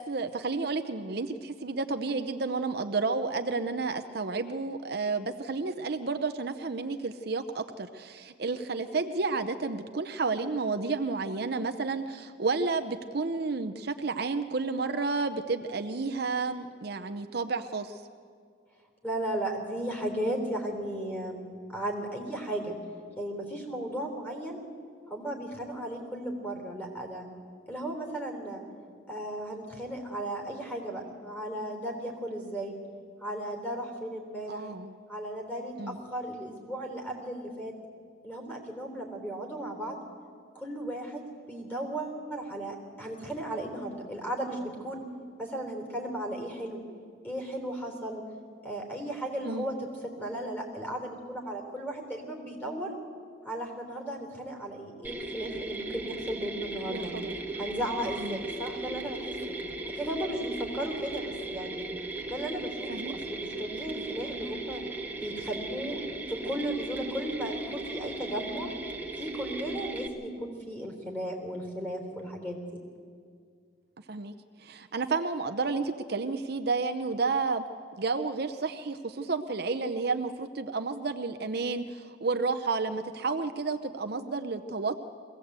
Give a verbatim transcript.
فخلّيني أقول لِك إن اللي أنتِ بتحسّي بيه ده طبيعي جدًا وأنا مقدّراه وقادرة إن أنا أستوعبه، آآ بس خلّيني أسألِك برضه عشان أفهم منِّك السياق أكتر، الخلافات دي عادةً بتكون حوالين مواضيع معيّنة مثلًا والّا بتكون بشكل عام كل مرّة بتبقى ليها يعني طابع خاص؟ لا، لا، لأ، دي حاجات يعني آمم، عن أي حاجة، يعني ما فيش موضوع معيّن هُم بيتخانقوا عليه كل مرّة، لأ، ده اللي هو مثلًا آآ، هنتخانق على أي حاجة بقى، على ده بياكل إزاي، على ده راح فين امبارح، آه. على ده ده ليه إمم. اتأخّر الأسبوع اللي قبل اللي فات، اللي هُم أكنّهم لمّا بيقعدوا مع بعض كل واحد بيدوّر على هنتخانق على إيه النهارده، القعدة مش بتكون مثلًا هنتكلّم على إيه حلو، إيه حلو حصل، آآ أي حاجة اللي إمم. هو تبسطنا، لا، لا، لأ، القعدة بتكون على كل واحد تقريبًا بيدوّر على إحنا النهارده هنتخانق على إيه، إيه الخلاف اللي ممكن يحصل بيننا يا النهارده، خبر! هنزعّق إزاي، الصراحة ده اللي أنا باحسه، أكيد هُم مش بيفكّروا كده، بس يعني ده اللي أنا باشوفه، أصل فاهماكِ. مش طبيعي الخناق اللي هُم بيتخانقوه في كل نزولة، كل ما يكون في أي تجمُّع فيه كلنا لازم يكون في الخناق والخلاف والحاجات دي. فاهماكِ. أنا فاهمة ومقدّرة اللي أنتِ بتتكلّمي فيه ده يعني، وده جو غير صحّي خصوصًا في العيلة اللي هي المفروض تبقى مصدر للأمان والراحة، لمّا تتحوّل كده وتبقى مصدر للتوتُّر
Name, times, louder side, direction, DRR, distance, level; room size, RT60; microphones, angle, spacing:
voice 1, 0.0-18.0 34.5-34.9 35.8-36.0 49.4-49.7 56.9-57.3 58.2-58.4 62.9-63.1 74.1-74.3 74.6-77.6 77.9-85.0, right 4 dB, 55° right, 8 dB, 0.7 m, -31 dB
voice 2, 19.0-22.8 23.2-24.6 25.1-27.3 27.7-28.6 29.1-32.8 33.2-34.7 35.1-37.7 38.2-40.0 40.5-45.0 45.4-46.8 47.2-48.2 48.6-52.9 53.4-57.1 57.5-59.6 59.9-61.9 62.3-64.8 65.2-66.0 66.3-68.7 69.2-72.8, right 1 dB, 10° left, 2 dB, 3.7 m, -35 dB
Mechanisms, 55.0-70.1, right 2 dB, 10° right, 1.4 m, -37 dB
22.5 x 17.0 x 8.1 m, 2.2 s
head